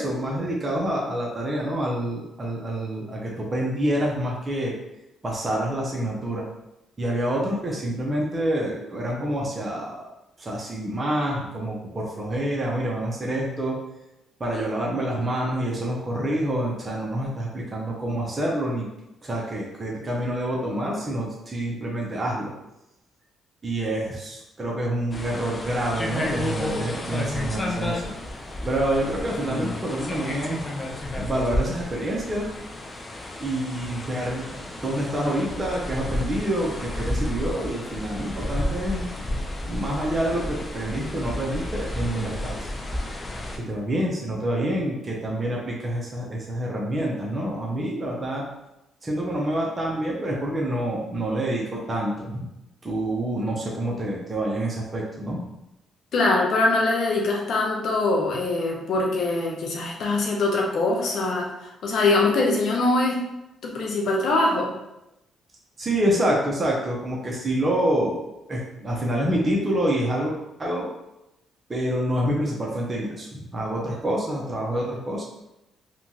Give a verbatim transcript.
Son más dedicados a, a la tarea, ¿no? Al, al, al- a que tú aprendieras más que pasaras la asignatura. Y había otros que simplemente eran como hacia, o sea, sin más, como por flojera, mira, van a hacer esto para yo lavarme las manos y eso los corrijo, o sea, no nos estás explicando cómo hacerlo, ni, o sea, qué, qué camino debo tomar, sino simplemente hazlo. Y es, creo que es un error grave, ¿no? Que muchas veces hacen eso. Pero yo creo que al final lo importante también es valorar esas experiencias y ver dónde estás ahorita, qué has aprendido, qué te sirvió, y al final lo importante es, más allá de lo que aprendiste o no aprendiste, es dónde estás. Si te va bien, si no te va bien, que también aplicas esas, esas herramientas, ¿no? A mí, la verdad, siento que no me va tan bien, pero es porque no, no le dedico tanto. Tú no sé cómo te, te vaya en ese aspecto, ¿no? Claro, pero no le dedicas tanto eh, porque quizás estás haciendo otra cosa. O sea, digamos que el diseño no es tu principal trabajo. Sí, exacto, exacto. Como que sí lo... eh, al final es mi título y es algo que hago, pero no es mi principal fuente de ingreso. Hago otras cosas, trabajo de otras cosas.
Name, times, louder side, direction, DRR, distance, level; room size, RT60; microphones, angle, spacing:
voice 1, 0.0-4.7 5.2-6.5 7.0-10.0 10.4-13.8 14.4-18.9 19.2-22.5 23.6-28.1 28.7-30.6 31.1-32.5 33.4-34.4 34.8-39.3 39.6-42.7 43.7-48.4 49.0-52.5 52.8-55.5 65.8-68.2 68.5-70.3 70.6-70.9 71.7-75.2, right 1 dB, 30° right, -3 dB, 0.6 m, -27 dB
sound 1, 25.1-43.6, left 1 dB, 25° left, 0.4 m, -31 dB
voice 2, 56.1-63.2 63.6-64.7, left 2 dB, 65° left, 0 dB, 0.6 m, -23 dB
2.9 x 2.3 x 2.6 m, 0.91 s
cardioid pair, 90°, 0 cm